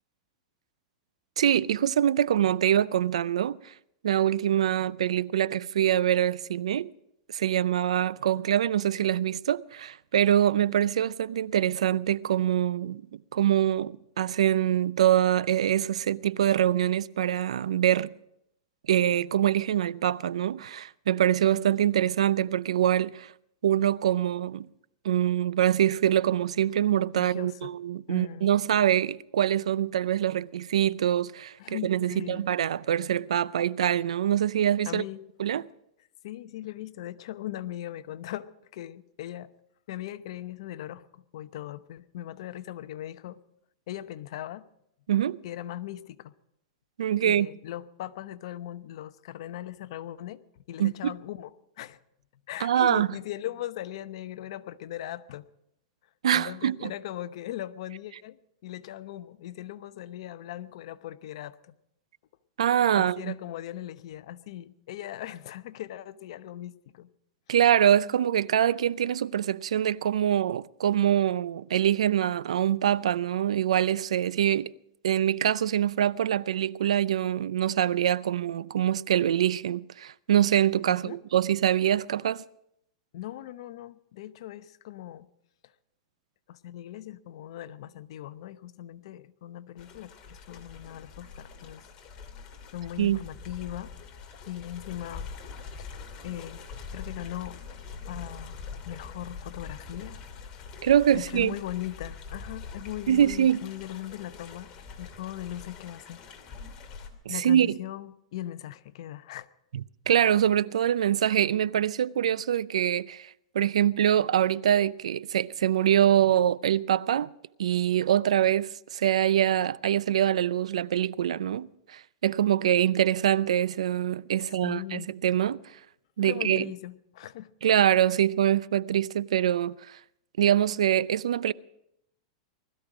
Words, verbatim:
Sí, y justamente como te iba contando, la última película que fui a ver al cine se llamaba Cónclave, no sé si la has visto, pero me pareció bastante interesante cómo, cómo hacen todo ese tipo de reuniones para ver eh, cómo eligen al Papa, ¿no? Me pareció bastante interesante porque igual uno como, mm, por así decirlo, como simple mortal, no, no sabe cuáles son tal vez los requisitos que se necesitan Sí, para poder ser papa y tal, ¿no? No sé si has a visto la mí, película. sí, sí lo he visto. De hecho, una amiga me contó que ella, mi amiga cree en eso del horóscopo y todo. Pues, me mató de risa porque me dijo, ella pensaba Ujú. que era más místico, que Ok. los papas de todo el mundo, los cardenales se reúnen y les echaban humo. Y, y Ah, si el humo salía negro era porque no era apto. Entonces era como que lo ponían y le echaban humo. Y si el humo salía blanco era porque era apto. ah, Así era como Dios le elegía. Así, ella pensaba que era así algo místico. claro, es como que cada quien tiene su percepción de cómo, cómo eligen a, a un papa, ¿no? Igual ese, si en mi caso, si no fuera por la película, yo no sabría cómo, cómo es que lo eligen. No sé en tu caso, Ujú. o si sabías capaz. No, no, no, no. De hecho es como, o sea, la iglesia es como uno de los más antiguos, ¿no? Y justamente fue una película que estuvo nominada a los Oscars, pues fue muy Sí. informativa y encima eh, creo que ganó a mejor fotografía. Creo que Es que es muy sí. bonita, ajá, es muy, Sí, sí, muy, muy sí. interesante la toma, el juego de luces que hacen, la Sí, transición y el mensaje que da. claro, sobre todo el mensaje. Y me pareció curioso de que, por ejemplo, ahorita de que se, se murió el Papa y otra vez se haya, haya salido a la luz la película, ¿no? Es como que interesante esa, esa, Sí, ese tema fue de muy que, triste. claro, sí fue, fue triste, pero digamos que es una película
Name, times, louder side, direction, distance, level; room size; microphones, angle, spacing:
voice 1, 1.4-3.7 4.0-6.9 7.3-13.0 13.3-18.1 18.9-23.3 23.6-24.7 25.0-35.0 35.4-35.6 45.1-45.4 47.0-47.5 50.8-51.2 52.6-53.1 56.2-56.9 62.6-63.3 67.5-74.7 75.0-82.4 93.0-93.2 100.8-101.6 103.1-103.6 107.3-107.7 109.7-117.3 117.6-125.6 126.2-126.6 127.6-130.0 130.4-131.5, right 10 dB, 85° right, 0.5 m, -24 dB
voice 2, 27.1-27.7 28.1-28.5 31.6-32.5 34.9-35.2 36.2-39.5 39.9-43.4 43.9-44.7 45.4-46.3 47.2-51.5 51.8-52.0 52.5-55.5 56.3-61.7 62.9-67.1 80.9-81.2 83.1-85.3 86.5-91.9 92.7-93.9 94.5-95.3 95.8-95.9 96.2-96.6 96.9-97.6 98.1-100.2 101.1-104.7 105.0-106.2 106.8-106.9 107.3-109.5 113.7-113.8 124.6-125.1 126.2-127.5, left 13 dB, 65° left, 0.8 m, -39 dB
sound 1, 89.8-107.1, left 5 dB, 30° left, 2.6 m, -44 dB
20.0 x 13.5 x 5.0 m
hypercardioid pair, 135°, 3 cm